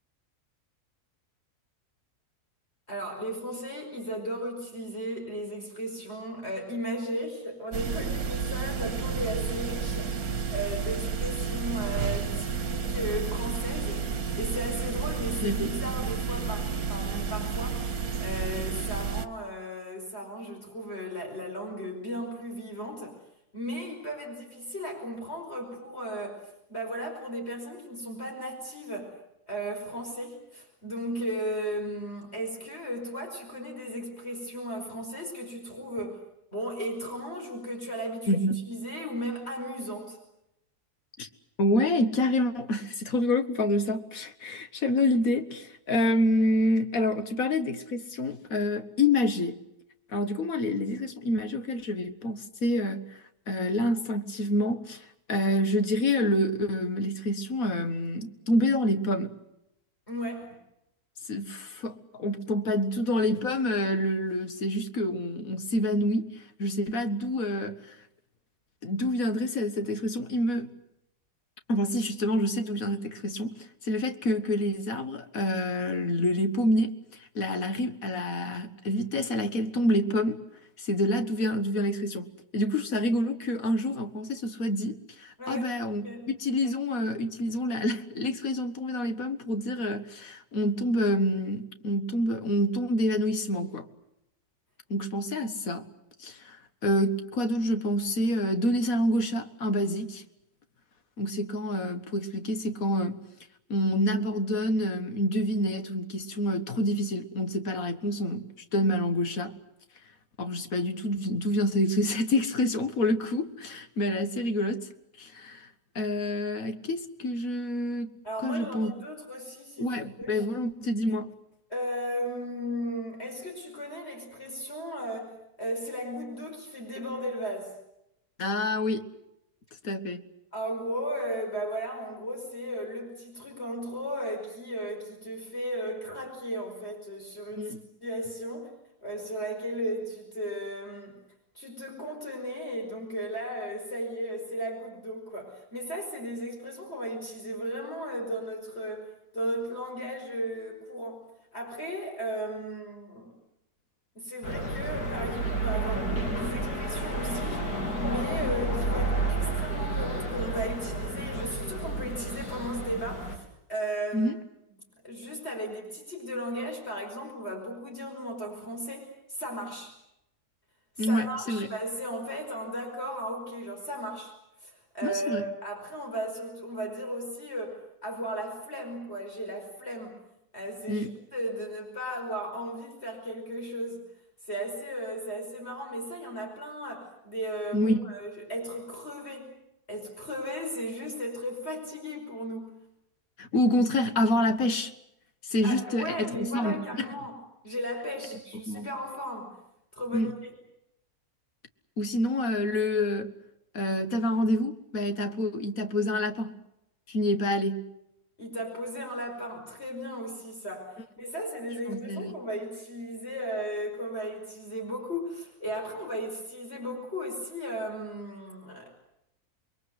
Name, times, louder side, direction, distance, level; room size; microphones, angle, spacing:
voice 1, 2.9-10.2 10.5-23.2 23.5-29.2 29.5-36.2 36.5-40.2 60.1-60.6 85.4-85.7 86.0-86.3 118.2-120.4 121.7-127.7 130.5-137.7 138.0-138.7 139.0-141.2 141.5-151.2 151.5-153.3 154.2-156.1 156.3-157.6 158.0-164.3 165.0-169.9 171.0-174.3 174.6-180.2 180.5-184.1 184.4-189.5 189.9-192.8 195.6-199.6 199.9-200.5 208.4-218.9, equal, 40° left, 5.8 m, -35 dB
sound 1, 7.7-19.3, right 6 dB, 70° right, 1.7 m, -31 dB
voice 2, 15.4-15.8 38.3-38.6 41.2-41.3 41.6-49.6 50.1-53.2 53.5-59.4 61.3-68.0 68.8-70.7 71.7-80.4 80.8-82.3 82.5-86.1 86.4-93.9 94.9-95.9 96.2-96.6 96.8-100.2 101.2-103.2 103.7-109.5 110.4-114.9 115.2-115.7 116.0-118.1 118.4-118.9 119.8-121.3 128.4-129.1 129.8-130.2 137.6-137.8 164.1-164.4 171.0-171.7 175.0-175.4 180.9-181.1 187.7-188.0 193.4-194.9 195.4-197.1 198.7-198.9 200.1-200.3 202.0-203.3 203.7-206.6 207.1-207.8 211.9-212.3, left 1 dB, 65° left, 2.0 m, -27 dB
sound 2, 154.4-163.4, right 2 dB, 85° left, 4.3 m, -31 dB
28.5 x 22.0 x 8.0 m
omnidirectional pair, 1.6 m